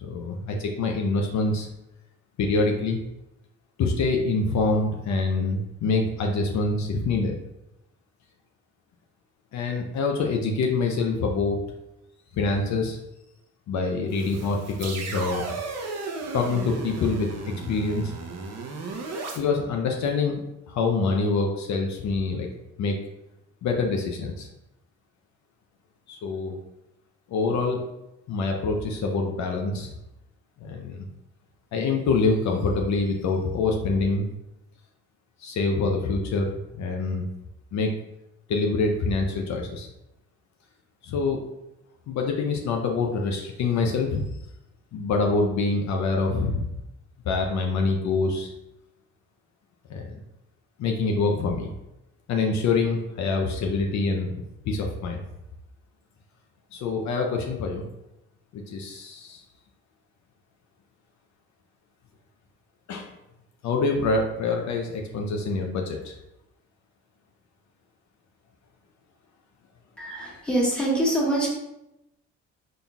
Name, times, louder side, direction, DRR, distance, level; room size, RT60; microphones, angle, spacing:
voice 1, 0.0-1.7 2.4-3.0 3.8-7.4 9.5-11.6 12.3-13.0 13.7-15.6 16.3-18.1 19.3-20.4 20.7-22.5 22.8-23.0 23.6-24.5 26.1-26.5 27.3-27.8 28.3-29.9 30.6-31.0 31.7-34.3 35.4-37.3 37.7-37.9 38.5-39.9 41.0-41.4 42.1-44.2 44.9-46.7 47.2-48.5 49.9-50.2 50.8-51.7 52.3-55.2 56.7-57.8 58.5-59.4 62.9-63.1 63.6-66.1, left 3 dB, 65° left, 2 dB, 0.6 m, -25 dB
sound 1, 14.1-19.4, right 4 dB, 55° right, 0.8 m, -35 dB
voice 2, 70.0-71.5, right 1 dB, 5° left, -5 dB, 1.4 m, -24 dB
3.9 x 3.8 x 2.3 m, 0.90 s
cardioid pair, 90°, 30 cm